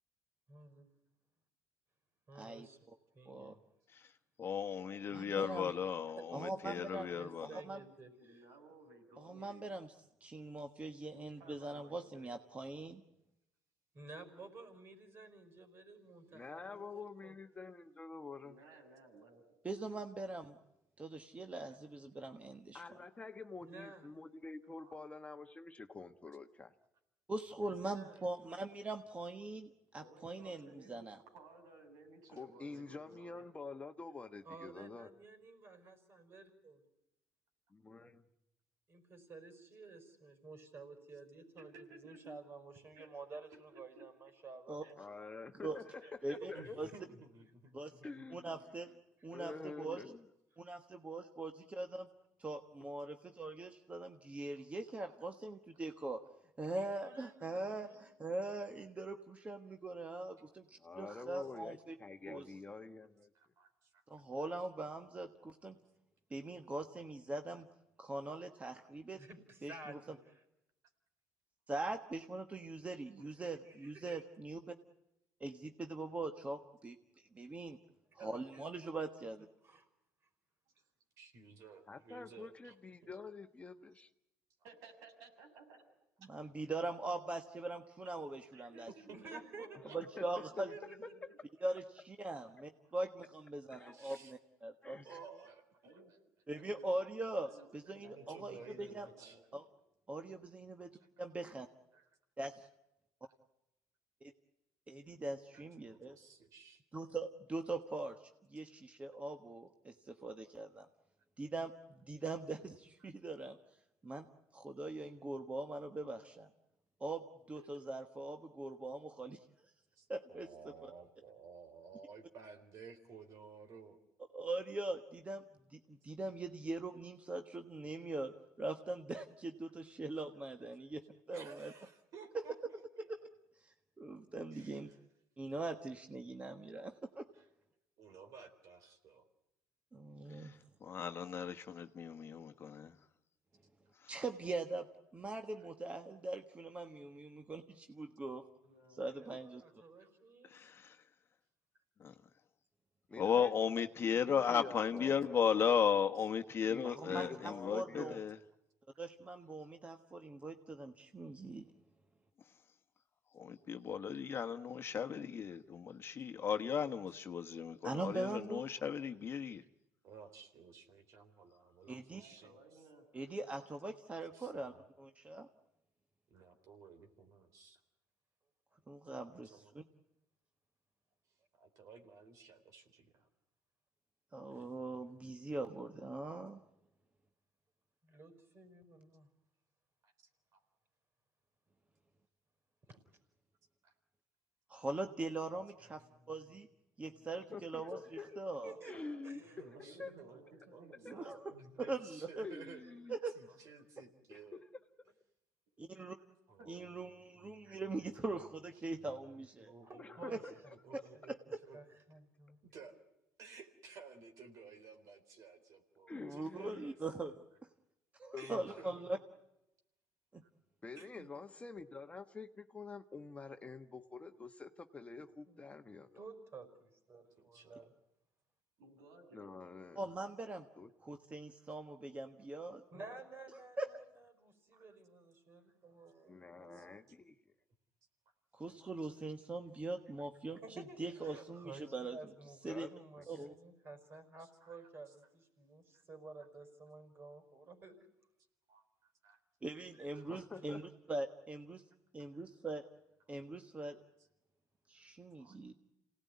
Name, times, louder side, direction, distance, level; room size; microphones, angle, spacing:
voice 1, 0.5-0.9 2.3-3.6 6.2-6.8 7.1-8.4 13.9-17.3 23.6-24.0 27.6-28.3 34.4-36.8 38.9-45.0 46.4-46.5 56.6-58.1 69.2-70.4 73.4-74.2 78.2-78.7 79.1-79.9 89.1-89.8 90.7-91.2 91.6-91.7 149.1-150.7 184.5-184.7 185.0-185.1 188.0-189.3 192.9-193.0 198.1-198.3 198.6-199.0 199.2-199.6 202.8-202.9 209.8-212.6 225.4-225.6 226.2-227.9 232.9-237.0 240.5-248.1 249.9-250.3 250.6-250.8, right 3 dB, 40° right, 5.5 m, -53 dB
voice 2, 2.3-2.7 3.2-3.5 5.1-5.7 6.3-7.1 7.4-7.8 9.2-9.9 10.2-13.0 19.6-20.6 21.0-22.8 27.3-31.2 44.7-44.8 45.6-45.8 46.2-46.5 46.8-46.9 47.7-47.9 48.3-48.9 49.2-49.5 49.8-50.0 50.6-52.1 52.4-56.2 56.6-61.9 62.3-62.5 64.1-65.8 66.3-67.7 68.0-69.2 69.6-70.0 71.7-74.7 75.4-77.8 78.1-79.5 86.3-88.9 89.9-90.7 91.6-95.1 96.5-99.1 99.5-99.6 100.1-100.9 101.2-101.7 102.4-102.7 104.2-104.3 104.9-106.2 106.9-110.9 111.4-113.6 114.0-114.3 114.5-116.4 117.0-117.2 117.5-119.4 120.1-120.5 124.3-125.4 125.7-128.3 128.6-131.7 132.3-132.4 133.0-133.2 133.6-134.9 135.4-137.3 139.9-140.5 144.1-144.9 145.1-148.4 148.9-149.8 156.8-158.2 159.0-161.7 167.8-168.7 171.9-172.2 173.1-175.5 178.9-179.8 184.3-186.6 194.7-196.7 197.0-198.0 198.4-198.7 201.1-202.5 203.1-203.3 205.8-206.2 206.7-209.7 210.3-210.4 211.3-211.6 216.2-217.4 218.2-219.2 220.3-220.4 229.9-230.7 231.0-232.8 233.8-233.9 238.5-242.2 242.6-242.9 243.3-243.5 249.6-250.8 251.1-251.8 252.1-252.8 253.3-254.0 254.9-255.7, right 2 dB, 20° right, 1.4 m, -42 dB
voice 3, 4.4-7.5 140.4-140.5 140.8-142.9 150.5-151.0 152.0-152.1 153.2-158.4 163.3-169.6, left 7 dB, 40° left, 1.2 m, -35 dB
voice 4, 8.2-9.7 11.1-12.4 18.4-19.4 27.8-28.2 30.0-31.0 31.3-33.4 41.7-42.4 42.9-43.1 43.7-44.0 44.8-44.9 46.0-46.4 58.9-59.0 73.2-73.3 84.6-85.8 88.5-89.1 89.6-91.4 95.8-96.1 96.5-97.7 97.9-99.6 117.5-117.7 148.6-149.1 172.2-173.0 198.6-201.4 206.6-206.9 207.6-207.8 228.8-229.5, right 3 dB, 80° right, 6.6 m, -58 dB
voice 5, 16.3-18.6 22.7-26.7 32.3-35.1 37.7-38.3 45.0-46.8 48.0-48.4 49.3-50.3 60.8-63.3 81.9-84.1 90.2-91.1 93.7-93.9 94.8-95.2 153.1-153.6 154.0-155.5 156.7-158.2 197.5-198.4 198.8-200.1 201.0-201.1 202.4-203.2 204.3-204.7 210.0-210.5 216.1-216.8 218.3-218.8 220.8-226.2 229.3-230.0 230.8-230.9 236.2-237.4 242.7-243.5 250.3-250.8, left 4 dB, 20° left, 1.2 m, -48 dB
voice 6, 46.5-47.6 48.1-48.3 54.5-54.7 57.5-57.6 63.3-64.0 64.4-64.5 81.2-82.7 83.0-83.1 88.9-90.2 93.9-94.3 94.8-95.9 97.4-97.7 98.0-99.4 100.9-101.1 101.9-102.1 105.5-106.8 113.0-113.1 120.0-124.0 131.3-133.1 134.5-135.0 137.3-137.4 138.0-139.2 141.7-141.8 145.6-145.7 150.0-150.1 155.4-155.5 156.2-156.3 156.6-156.7 170.0-172.8 174.3-174.8 176.3-177.8 179.1-179.8 181.3-183.3 190.0-190.1 190.5-190.6 193.8-193.9 195.4-196.5 197.0-197.6 199.6-202.8 203.2-204.6 206.5-206.8 207.1-208.3 209.0-209.1 209.3-210.1 210.7-211.3 211.6-211.8 212.6-213.0 213.4-217.0 218.4-219.1 220.4-220.5 220.9-221.3 227.4-227.9 234.7-234.9 236.7-236.9 240.2-240.3 243.2-243.5 244.4-244.8 245.9-246.0 248.7-249.4 250.1-250.2 253.8-253.9 255.4-255.6, right 5 dB, 60° right, 4.0 m, -56 dB
27.5 x 18.5 x 9.5 m
supercardioid pair, 95°, 6 cm